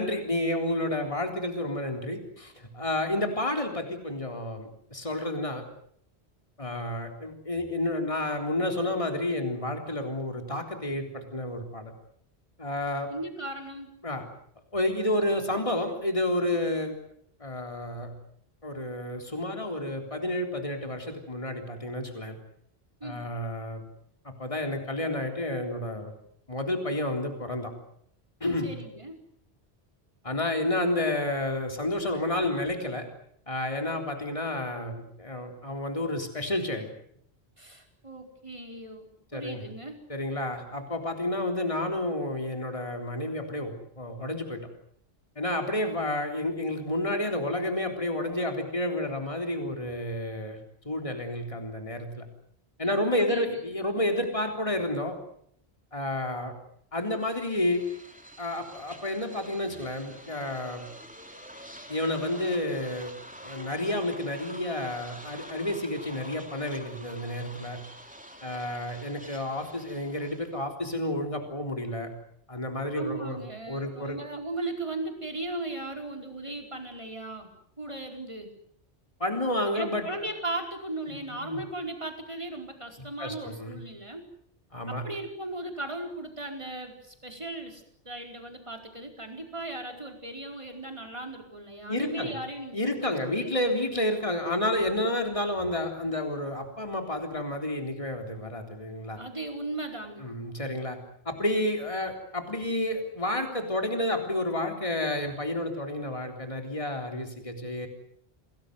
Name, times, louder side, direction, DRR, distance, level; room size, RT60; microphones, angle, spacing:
voice 1, 0.0-5.6 6.6-11.9 12.6-13.1 14.0-14.3 14.7-16.9 17.4-18.2 18.6-22.4 23.0-23.8 24.2-26.1 26.5-27.7 28.4-28.7 30.2-33.1 33.5-36.9 39.3-39.6 40.1-44.7 45.4-50.6 50.9-52.3 52.8-55.2 55.9-56.5 56.9-57.9 58.4-60.9 61.9-63.1 63.4-67.8 68.4-72.1 72.5-73.4 73.7-74.2 79.2-80.3 81.3-81.6 83.2-83.8 84.7-85.1 91.9-92.4 92.7-99.2 100.2-101.0 101.3-107.9, left 1 dB, 30° left, 4 dB, 3.8 m, -30 dB
voice 2, 13.1-13.9 23.0-23.3 28.6-29.2 37.6-39.1 39.3-40.0 52.8-53.7 72.9-77.5 77.8-78.5 79.7-84.2 84.9-93.6 99.2-100.3, right 2 dB, 30° right, 3 dB, 4.9 m, -37 dB
sound 1, 57.1-70.7, equal, 5° right, 3.0 m, -47 dB
29.0 x 20.5 x 8.0 m, 0.67 s
omnidirectional pair, 1.1 m